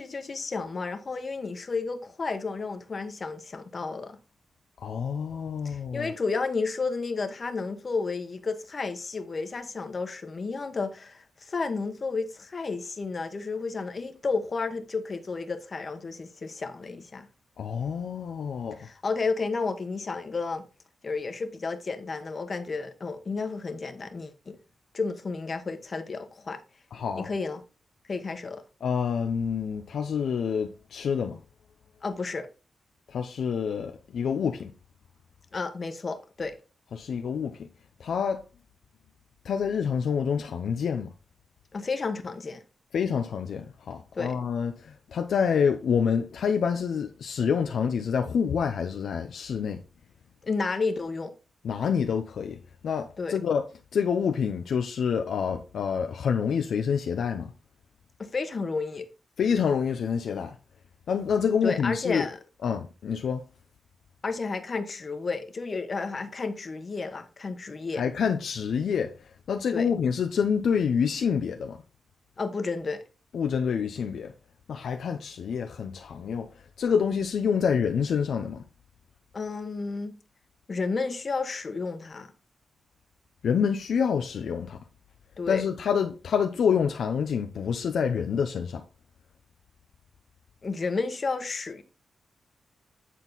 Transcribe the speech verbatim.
就去想嘛，然后因为你说一个块状，让我突然想想到了。哦，因为主要你说的那个，它能作为一个菜系，我一下想到什么样的饭能作为菜系呢？就是会想到，哎，豆花它就可以作为一个菜，然后就去就想了一下。哦，OK OK，那我给你想一个，就是也是比较简单的，我感觉哦应该会很简单，你你这么聪明应该会猜的比较快，你可好，以了，可以开始了。嗯，它是吃的吗？啊，不是，它是一个物品，啊，没错，对，它是一个物品，它它在日常生活中常见吗？啊，非常常见，非常常见。好，对。嗯，它在我们它一般是使用场景是在户外还是在室内？哪里都用，哪里都可以。那这对，个这个物品就是呃呃很容易随身携带吗？非常容易，非常容易随身携带。那那这个物对，品是，而且嗯，你说而且还看职位，就是也呃还看职业啦，看职业，还看职业，那这个物对，品是针对于性别的吗？啊，不针对，不针对于性别，那还看职业，很常用。这个东西是用在人身上的吗？嗯，人们需要使用它，人们需要使用它，但是对，它的它的作用场景不是在人的身上。人们需要使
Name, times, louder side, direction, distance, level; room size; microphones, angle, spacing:
voice 1, 0.0-4.2 5.6-17.3 18.8-20.6 21.0-24.6 24.9-26.6 27.1-27.6 28.1-28.6 32.0-32.5 35.5-36.5 41.7-42.6 44.1-44.3 50.4-51.3 53.2-53.4 58.2-59.1 61.6-62.4 64.2-68.0 69.7-69.9 72.4-73.0 79.3-80.2 80.7-82.3 85.4-85.6 90.6-91.8, left 4 dB, 45° left, 1.2 m, -32 dB
voice 2, 4.8-6.1 17.6-18.9 26.9-27.3 28.8-31.4 33.1-34.7 36.9-37.7 38.0-38.4 39.4-41.1 42.9-49.8 51.6-53.6 53.9-57.5 59.4-60.6 61.1-62.3 62.6-63.4 68.0-69.1 69.5-71.8 73.3-74.3 74.7-76.5 76.8-78.6 83.4-84.8 85.5-88.8, left 7 dB, 80° left, 0.6 m, -27 dB
9.1 x 4.2 x 4.0 m
cardioid pair, 75°, 0 cm